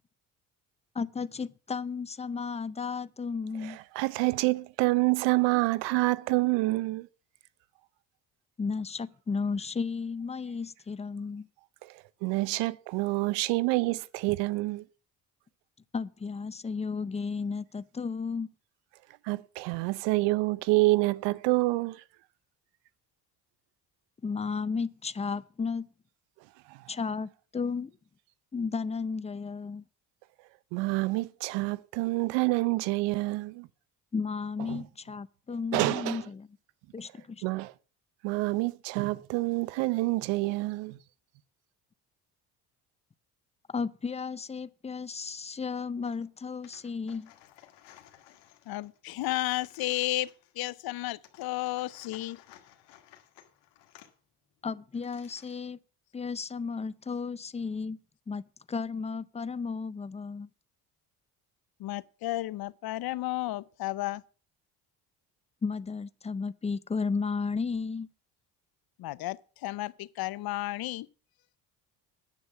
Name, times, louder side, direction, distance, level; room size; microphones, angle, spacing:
voice 1, 0.9-3.8 8.6-11.5 15.9-18.5 24.2-25.9 26.9-27.9 28.5-29.8 34.1-36.5 36.9-37.4 43.7-47.3 54.6-55.8 56.1-58.0 58.3-58.4 58.7-60.5 65.6-68.1, left 5 dB, 15° left, 0.6 m, -33 dB
voice 2, 3.6-7.1 11.8-11.9 12.2-14.8 19.3-22.0 26.7-26.8 30.7-33.7 34.7-34.8 35.7-36.2 37.4-37.7 38.2-41.0, right 21 dB, 85° right, 0.7 m, -27 dB
sound 1, 46.0-46.2 46.6-50.8 51.2-54.1 54.6-54.7 54.9-55.7, left 12 dB, 80° left, 1.9 m, -56 dB
voice 3, 48.7-52.4 61.8-64.2 69.0-71.1, left 16 dB, 60° left, 0.7 m, -33 dB
9.9 x 7.2 x 7.1 m
supercardioid pair, 85°, 42 cm